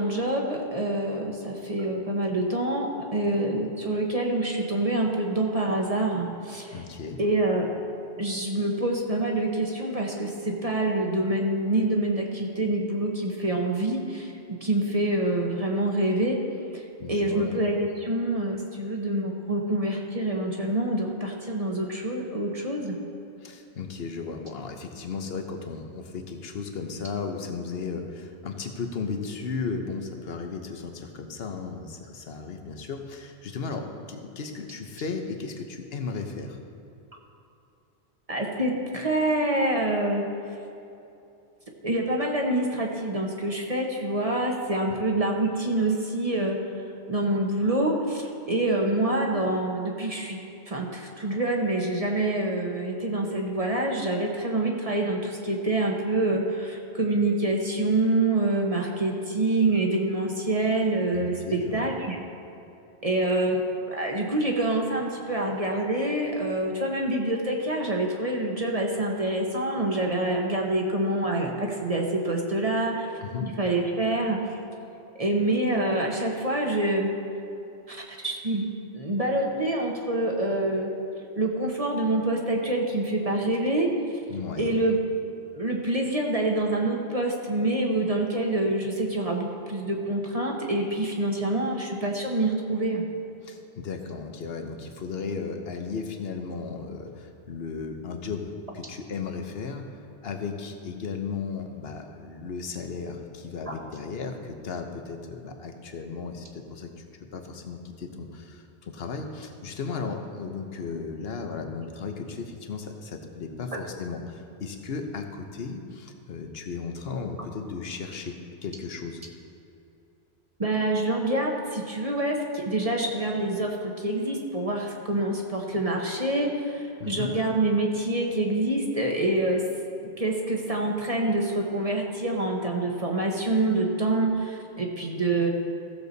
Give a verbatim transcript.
Un job, heu, ça fait, heu, pas mal de temps, heu, sur lequel où je suis tombée un peu dedans par hasard OK. et heu, je me pose pas mal de questions parce que c'est pas le domaine ni le domaine d'activité, ni le boulot qui me fait envie ou qui me fait, heu, vraiment rêver Je et je me vois, pose la question, heu, si tu veux, de me reconvertir éventuellement ou de repartir dans autre chose autre chose. OK, je vois. Bon, alors effectivement, c'est vrai que quand on on fait quelque chose comme ça, où ça nous est, heu, un petit peu tombé dessus, heu, bon, ça peut arriver de se sentir comme ça, hein, ça ça arrive bien sûr. Justement, alors, qu'est qu'est-ce que tu fais et qu'est-ce que tu aimerais faire? Ah, c'est très, heu il y a pas mal d'administratif dans ce que je fais, tu vois? C'est un peu de la routine aussi, heu, dans mon boulot et heu, moi, dans depuis que je suis enfin, t toute jeune, mais j'ai jamais, heu, été dans cette voie-là, j'avais très envie de travailler dans tout ce qui était un peu, heu, communication, heu, marketing, événementiel, heu, OK, je vois. spectacle et heu, bah, du coup, j'ai commencé un petit peu à regarder, heu, tu vois, même bibliothécaire, j'avais trouvé le job assez intéressant, donc j'avais regardé comment a accéder à ces postes-là, ce qu'il Mmh. fallait faire et mais heu, à chaque fois, je je suis ballottée entre, heu, le confort de mon poste actuel qui me fait pas rêver et Ouais. le le plaisir d'aller dans un autre poste, mais heu, dans lequel, heu, je sais qu'il y aura beaucoup plus de contraintes et puis financièrement, je suis pas sûre de m'y retrouver. D'accord, OK, ouais, donc il faudrait, heu, allier finalement, heu, le un job que tu aimerais faire avec également, bah, le salaire qui va avec derrière, que tu as peut-être, heu, bah, actuellement et c'est peut-être pour ça que tu tu veux pas forcément quitter ton ton travail. Justement alors, heu, donc heu, là, voilà, donc le travail que tu fais effectivement ça ça te plaît pas forcément. Est-ce qu'à côté, heu, tu es en train, heu, peut-être de chercher quelque chose? Bah, je regarde, si tu veux, ouais, ce qui déjà, je regarde les offres qui existent pour voir s comment se porte le marché. Je Mmh. regarde les métiers qui existent et heu, s qu'est-ce que ça entraîne de se reconvertir en termes de formation, de temps et puis de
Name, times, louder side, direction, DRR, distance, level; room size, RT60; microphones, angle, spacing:
voice 1, 0.0-6.8 7.2-7.7 8.2-16.4 16.7-23.0 38.3-40.3 41.8-46.6 47.1-50.4 50.7-62.2 63.0-73.1 73.6-74.4 75.2-77.1 77.9-78.0 78.2-80.9 81.3-83.9 84.6-85.0 85.5-93.0 103.7-103.8 113.7-113.8 120.6-129.7 130.2-135.5, right 1 dB, 35° right, 0 dB, 1.1 m, -26 dB
voice 2, 6.7-7.2 17.0-17.6 23.4-36.6 61.1-61.9 73.2-73.5 84.3-84.7 93.4-99.9 100.2-106.9 107.3-118.3 118.6-119.2 127.0-127.3, left 5 dB, 60° left, 5 dB, 1.1 m, -35 dB
15.5 x 6.8 x 4.0 m, 2.7 s
omnidirectional pair, 1.2 m